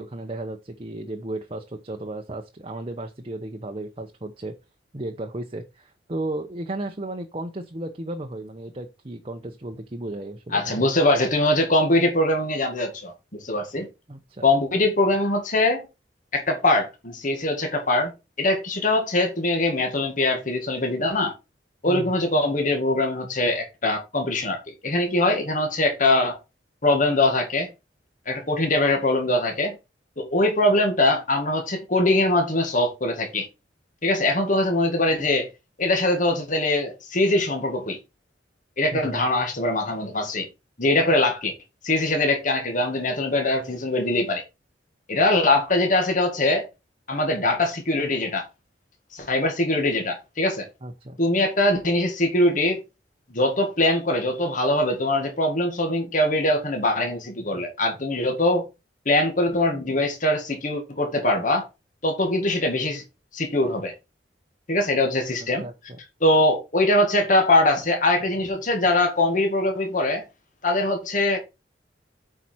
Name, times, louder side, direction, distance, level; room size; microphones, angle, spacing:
voice 1, 0.0-4.5 4.9-10.8 14.1-14.4 21.9-22.2 38.9-39.2 50.8-51.2 65.6-65.7, right 2 dB, 35° right, 0.8 m, -34 dB
voice 2, 10.5-13.1 13.4-13.9 14.4-15.9 16.3-18.1 18.4-21.3 21.8-26.4 26.8-27.7 28.3-29.8 30.2-33.5 34.0-35.5 35.8-38.0 38.8-40.5 40.8-41.5 41.8-44.4 45.1-46.7 47.1-48.5 49.1-50.7 51.2-52.8 53.3-58.7 59.1-61.7 62.0-63.0 63.3-63.9 64.7-65.6 66.2-70.2 70.6-71.4, left 2 dB, 45° left, 2.0 m, -22 dB
8.5 x 4.9 x 4.5 m
head